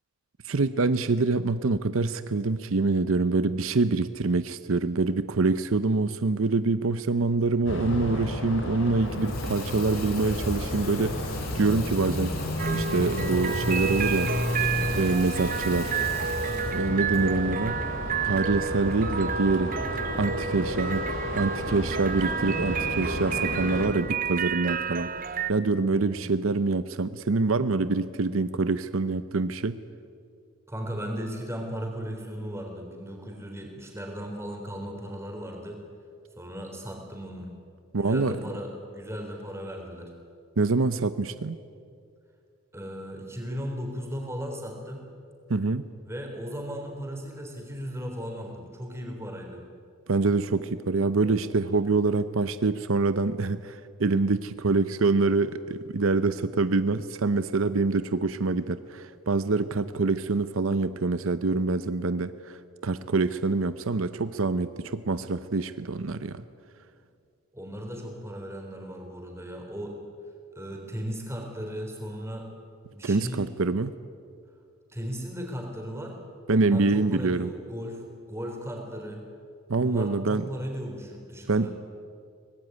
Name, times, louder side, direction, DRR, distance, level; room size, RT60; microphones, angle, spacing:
voice 1, 0.4-12.4 12.7-14.3 14.9-16.0 16.7-17.7 18.2-19.7 20.2-29.8 37.9-38.4 40.6-41.6 45.5-45.9 50.1-66.4 73.0-73.9 76.5-77.5 79.7-80.4 81.5-81.7, right 3 dB, 70° right, 13 dB, 0.7 m, -25 dB
sound 1, 7.7-23.9, left 1 dB, 60° left, 4.3 m, -32 dB
Water tap faucet / Sink (filling or washing), 9.0-18.6, left 6 dB, 45° left, 5.6 m, -44 dB
sound 2, 12.6-25.5, right 6 dB, 40° right, 0.8 m, -31 dB
voice 2, 17.3-17.6 25.9-26.3 30.7-35.8 36.4-37.5 38.0-40.1 42.7-45.1 46.1-49.6 67.5-70.0 70.5-72.5 72.9-73.4 74.9-76.2 76.5-78.0 78.3-79.2 79.7-81.7, equal, 10° right, 2 dB, 3.7 m, -36 dB
23.5 x 19.0 x 9.6 m, 2.4 s
head